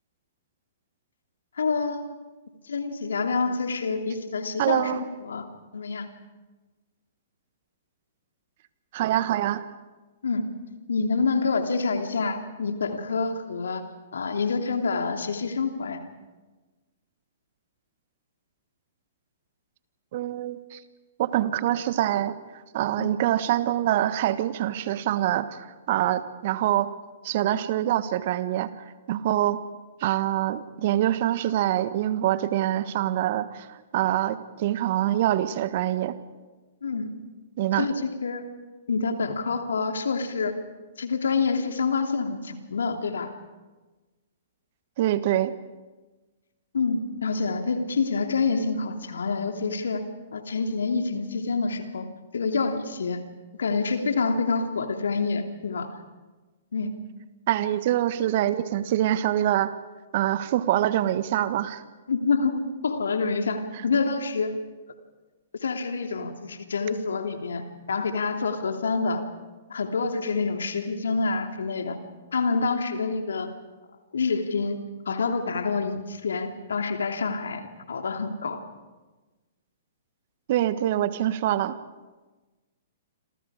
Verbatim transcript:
Hello，我们现在一起聊聊就是彼此的学校生 Hello，活怎么样？好呀，好呀。嗯，你能不能给我介绍一下你本科和呃研究生的学习生活呀？嗯，我本科是在呃一个山东的海滨城市上的，呃，然后学的是药学专业，然后呃研究生是在英国这边上的，呃临床药理学专业。嗯，你呢？那其实你的本科和硕士其实专业是相关性很强的，对吧？对对。嗯，了解了，这听起来专业性好强呀，尤其是呃前几年疫情期间的时候，这个药理学我感觉是非常非常火的专业，对吧？对。哎，也就是在疫情期间稍微的呃复活了这么一下吧。不火了这么一下，我记得当时像是那种就是诊所里面，然后给大家做核酸的，很多就是那种实习生啊之类的，他们当时的那个呃日薪好像都达到了一千，当时在上海搞得很高。对对，我听说了。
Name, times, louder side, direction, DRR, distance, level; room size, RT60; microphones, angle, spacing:
voice 1, 1.6-2.2 2.6-5.4 5.7-6.1 10.2-10.5 10.9-13.8 14.1-16.0 23.0-23.1 27.5-27.6 36.8-37.1 37.8-38.4 38.9-40.5 41.0-43.3 46.7-50.0 50.3-52.1 52.3-53.2 53.6-55.9 56.7-56.9 62.1-64.5 65.5-69.3 69.7-72.0 72.3-73.5 74.1-74.8 75.0-78.6, left 4 dB, 75° left, 5 dB, 2.9 m, -27 dB
voice 2, 4.6-5.0 8.9-9.6 20.1-20.8 21.2-22.3 22.7-26.9 27.2-29.6 30.0-36.2 37.6-37.9 45.0-45.5 57.5-59.7 60.1-61.8 80.5-81.7, right 13 dB, 50° right, 13 dB, 1.5 m, -25 dB
28.0 x 27.0 x 5.0 m, 1.2 s
figure-of-eight pair, 115°, 0 cm